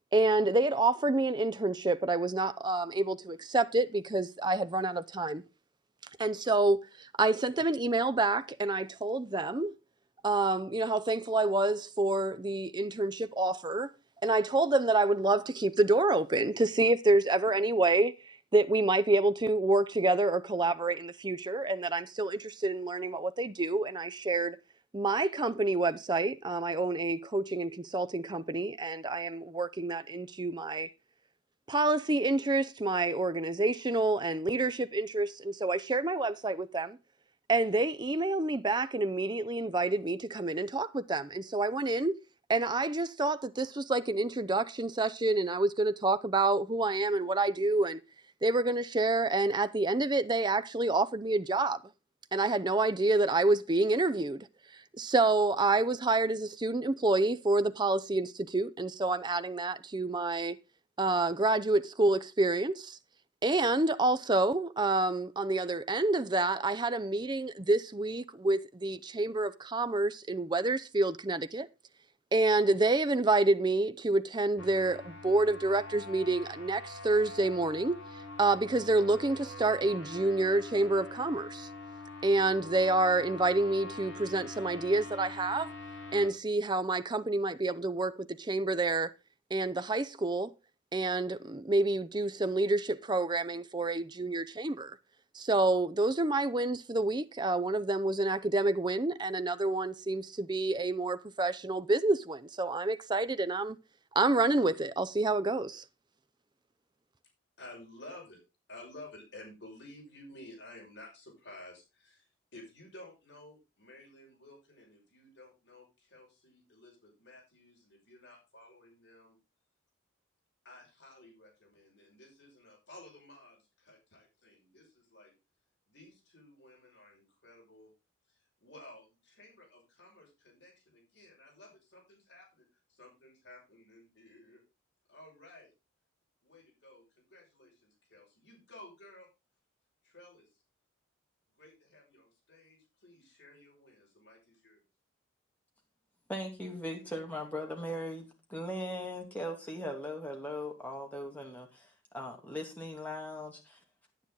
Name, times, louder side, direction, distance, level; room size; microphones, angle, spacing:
voice 1, 0.1-5.4 6.2-9.7 10.2-13.9 14.2-24.6 24.9-30.9 31.7-37.0 37.5-42.2 42.5-48.0 48.4-51.8 52.3-54.5 54.7-60.6 61.0-63.0 63.4-71.7 72.3-78.0 78.4-81.7 82.2-85.7 86.1-89.1 89.5-90.5 90.9-95.0 95.3-103.8 104.2-105.8, right 2 dB, 20° right, 0.5 m, -28 dB
sound 1, 74.6-86.3, left 2 dB, 80° left, 6.9 m, -44 dB
voice 2, 107.6-108.4 108.7-119.4 120.6-125.3 125.9-127.9 128.3-134.6 135.1-135.7 136.4-139.3 140.0-140.6 141.6-144.8, left 1 dB, 60° left, 6.0 m, -53 dB
voice 3, 146.3-153.8, left 1 dB, 10° left, 2.4 m, -39 dB
9.9 x 9.7 x 3.9 m
head